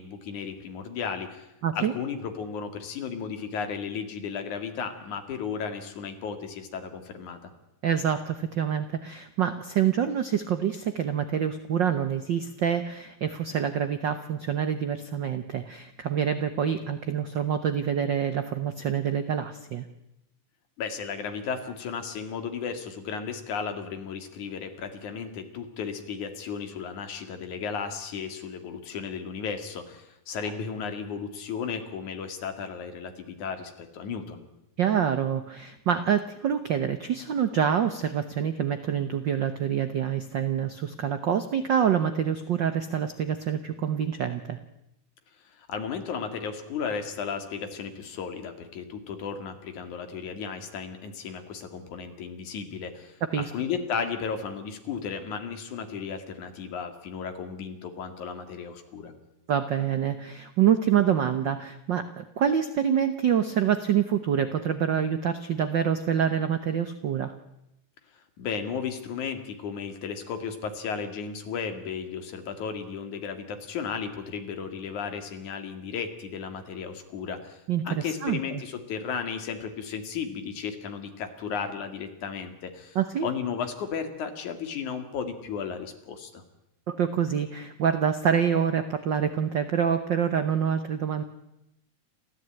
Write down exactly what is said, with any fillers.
buchi neri primordiali. Ah sì? Alcuni propongono persino di modificare le leggi della gravità, ma per ora nessuna ipotesi è stata confermata. Esatto, effettivamente. Ma se un giorno si scoprisse che la materia oscura non esiste e fosse la gravità a funzionare diversamente, cambierebbe poi anche il nostro modo di vedere la formazione delle galassie? Beh, se la gravità funzionasse in modo diverso su grande scala, dovremmo riscrivere praticamente tutte le spiegazioni sulla nascita delle galassie e sull'evoluzione dell'universo. Sarebbe una rivoluzione come lo è stata la relatività rispetto a Newton. Chiaro. Ma eh, ti volevo chiedere, ci sono già osservazioni che mettono in dubbio la teoria di Einstein su scala cosmica o la materia oscura resta la spiegazione più convincente? Al momento la materia oscura resta la spiegazione più solida perché tutto torna applicando la teoria di Einstein insieme a questa componente invisibile. Alcuni Capisco. dettagli però fanno discutere, ma nessuna teoria alternativa ha finora convinto quanto la materia oscura. Va bene. Un'ultima domanda, ma quali esperimenti o osservazioni future potrebbero aiutarci davvero a svelare la materia oscura? Beh, nuovi strumenti come il telescopio spaziale James Webb e gli osservatori di onde gravitazionali potrebbero rilevare segnali indiretti della materia oscura. Anche Interessante. esperimenti sotterranei sempre più sensibili cercano di catturarla direttamente. Ah sì? Ogni nuova scoperta ci avvicina un po' di più alla risposta. Proprio così. Guarda, starei ore a parlare con te, però per ora non ho altre domande.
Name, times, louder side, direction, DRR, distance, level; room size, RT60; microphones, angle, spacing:
voice 1, 0.0-1.5 1.8-7.5 20.8-34.5 45.5-59.1 68.1-83.0 83.2-86.4, left 6 dB, 75° left, 7 dB, 3.6 m, -34 dB
voice 2, 1.6-1.9 7.8-19.9 34.8-44.6 53.3-53.5 59.5-67.3 77.7-78.4 82.9-83.3 86.9-91.2, right 8 dB, 70° right, 10 dB, 1.1 m, -26 dB
29.5 x 14.0 x 9.0 m, 0.89 s
omnidirectional pair, 3.4 m